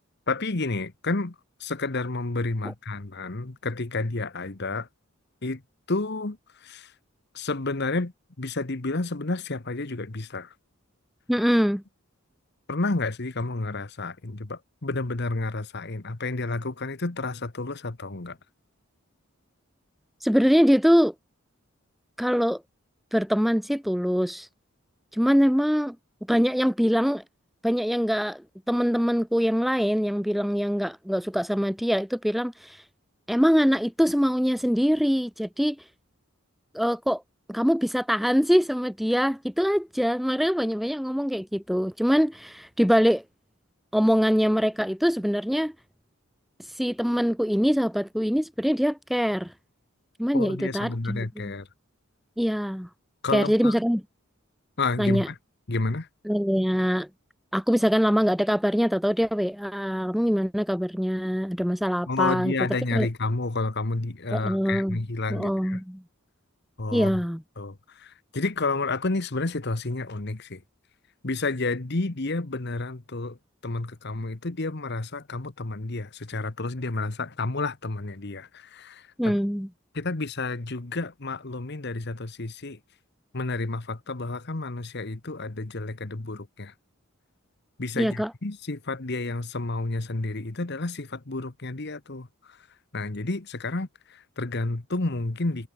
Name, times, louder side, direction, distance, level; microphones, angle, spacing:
voice 1, 0.3-1.3 1.6-4.9 5.4-5.6 5.9-6.9 7.3-8.1 8.4-10.5 12.7-18.4 50.3-51.7 53.2-53.7 54.8-55.3 55.7-56.1 62.1-65.8 66.8-67.2 67.6-70.6 71.2-73.4 73.6-79.4 79.9-82.8 83.3-86.7 87.8-92.3 92.9-95.7, left 3 dB, 50° left, 1.2 m, -30 dB
voice 2, 11.3-11.8 20.2-21.1 22.2-22.6 23.1-24.5 25.1-26.0 26.3-27.2 27.6-28.4 28.7-32.8 33.3-35.8 36.7-37.2 37.5-43.2 43.9-45.7 46.8-49.5 50.2-51.5 52.4-52.9 53.3-54.0 55.0-55.3 56.3-57.1 57.5-62.5 62.9-63.1 64.3-65.0 65.3-66.0 66.9-67.4 79.2-79.7 88.0-88.3, equal, ahead, 0.4 m, -23 dB
head